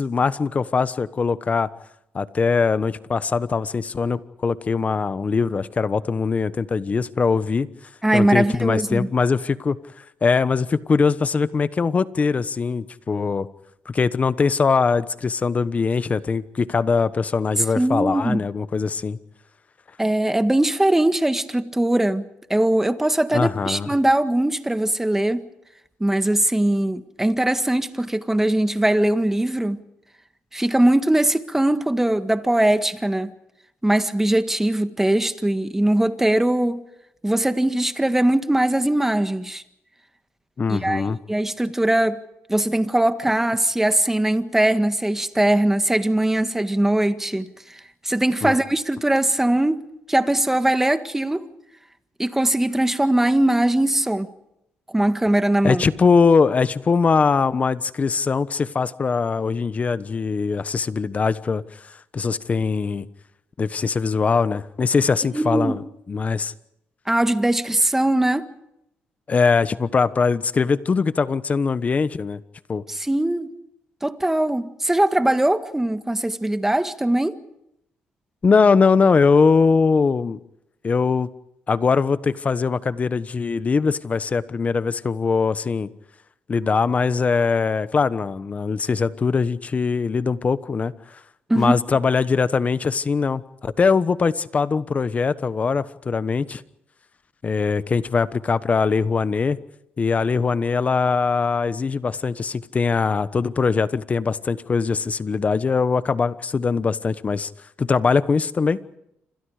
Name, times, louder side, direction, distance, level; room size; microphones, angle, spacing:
voice 1, 0.0-1.7 2.1-7.7 8.1-9.8 10.2-13.5 13.9-19.2 23.3-23.9 40.6-41.2 48.4-48.5 55.6-61.6 62.1-63.1 63.6-66.5 69.3-72.4 72.7-72.8 78.4-80.4 80.8-81.3 81.7-85.9 86.5-90.9 91.5-96.6 97.4-99.6 100.0-107.5 107.8-108.8, left 5 dB, 35° left, 1.2 m, -21 dB
voice 2, 8.0-9.1 17.7-18.4 20.0-22.2 22.5-25.4 26.0-29.8 30.5-33.3 33.8-36.8 37.2-39.6 40.7-42.2 42.5-51.4 52.2-54.3 54.9-55.8 65.3-65.7 67.1-68.5 72.9-73.5 74.0-77.4 91.5-91.7, right 1 dB, 10° right, 1.7 m, -21 dB
28.0 x 26.5 x 5.0 m
cardioid pair, 100°, 4 cm